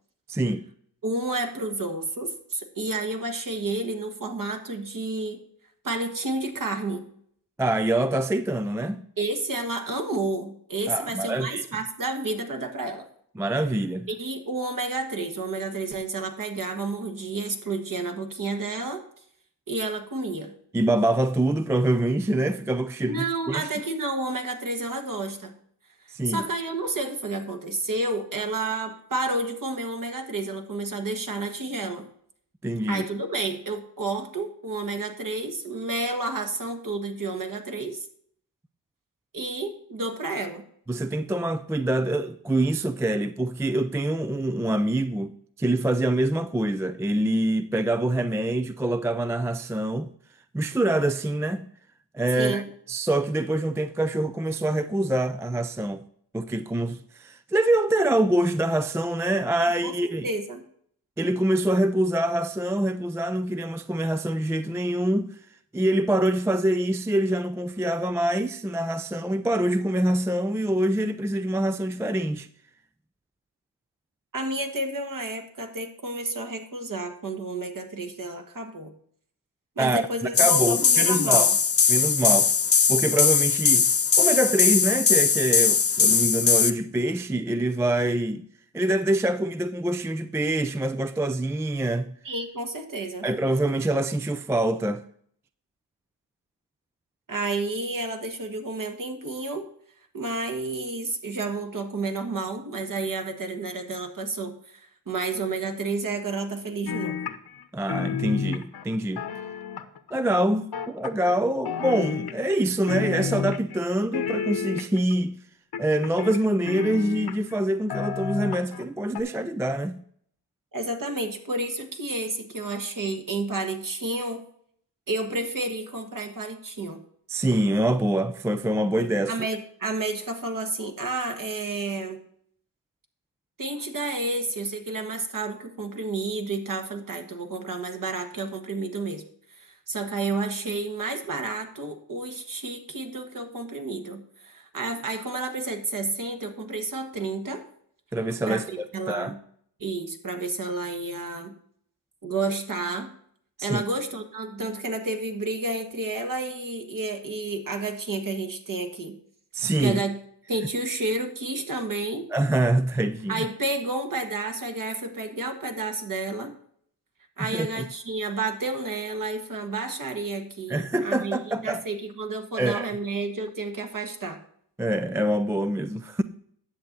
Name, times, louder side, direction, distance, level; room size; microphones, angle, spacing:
voice 1, 0.3-0.6 7.6-9.1 10.9-11.6 13.4-14.1 20.7-23.7 26.1-26.4 32.6-33.1 40.9-45.3 45.6-50.1 50.5-51.7 52.1-56.0 56.3-60.3 61.2-65.3 65.7-72.5 79.8-80.0 80.4-81.5 81.9-82.5 82.9-83.9 84.2-88.4 88.7-92.2 93.2-95.0 107.7-109.3 110.1-115.4 115.8-120.0 127.3-129.4 148.1-149.3 153.6-153.8 159.5-160.0 162.3-163.4 167.5-167.9 170.7-171.8 172.5-172.9 174.8-176.2, right 1 dB, 5° right, 0.4 m, -25 dB
voice 2, 1.0-5.4 5.8-7.1 9.2-13.1 14.1-19.0 19.7-20.5 23.0-25.5 26.2-32.1 32.9-38.1 39.3-40.6 52.3-52.7 59.8-60.6 74.3-78.9 79.8-81.6 92.2-93.3 97.3-99.7 100.1-107.2 120.7-124.4 125.1-127.0 129.3-132.2 133.6-139.2 139.6-147.6 148.5-149.4 149.8-151.5 152.2-153.1 153.6-159.2 159.8-160.2 160.5-162.3 163.3-166.5 167.4-174.4, right 2 dB, 45° right, 1.6 m, -30 dB
sound 1, 80.3-86.7, left 6 dB, 35° left, 0.6 m, -20 dB
sound 2, 106.9-107.6 107.9-110.1 110.7-111.4 111.6-112.6 112.9-113.8 114.1-115.1 115.7-117.6 117.9-118.8 119.1-119.2, left 7 dB, 60° left, 1.0 m, -31 dB
10.0 x 7.4 x 3.9 m
cardioid pair, 70°, 44 cm